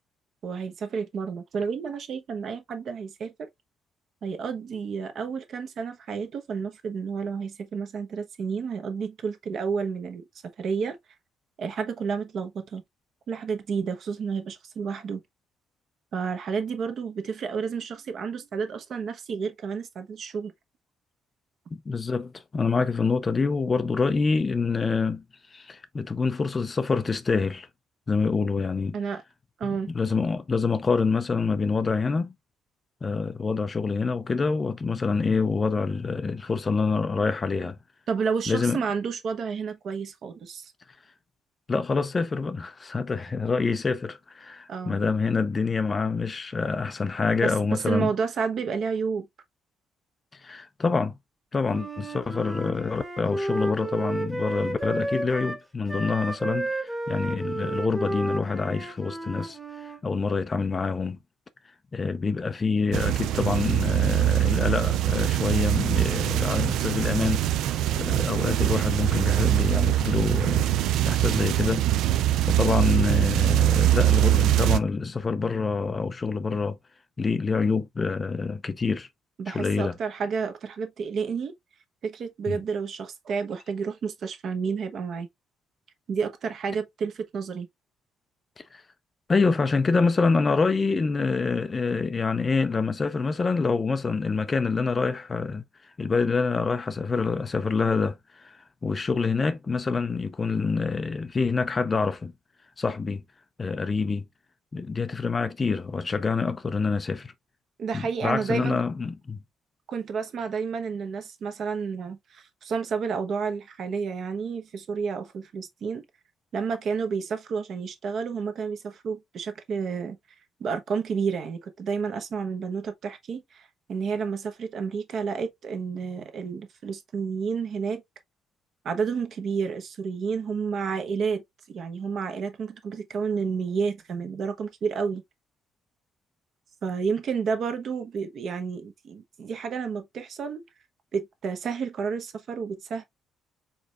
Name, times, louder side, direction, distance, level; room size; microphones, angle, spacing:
voice 1, 0.4-3.3 4.2-10.2 10.6-11.0 11.6-12.8 13.3-15.2 16.1-20.5 28.9-29.2 29.6-29.9 38.1-40.7 44.7-45.0 47.4-49.3 79.4-81.5 82.0-85.3 86.1-87.7 107.8-108.8 109.9-116.0 116.5-120.2 120.6-128.0 128.8-135.2 136.8-140.6 141.1-143.0, right 6 dB, 50° right, 0.9 m, -30 dB
voice 2, 21.7-25.2 25.5-27.7 28.1-29.0 29.9-32.3 33.0-37.8 38.5-38.8 41.7-48.1 50.3-51.2 51.5-61.2 61.9-70.7 71.1-71.8 72.4-76.8 77.2-79.1 79.5-79.9 82.5-82.6 88.6-88.8 89.3-95.6 96.0-102.3 102.8-103.2 103.6-104.2 104.7-107.3 107.9-109.4, left 4 dB, 25° left, 0.4 m, -26 dB
Wind instrument woodwind instrument, 51.7-60.0, right 1 dB, 10° right, 1.1 m, -32 dB
sound 1, 62.9-74.8, right 13 dB, 80° right, 0.4 m, -23 dB
4.8 x 4.5 x 2.4 m
cardioid pair, 155°, 0 cm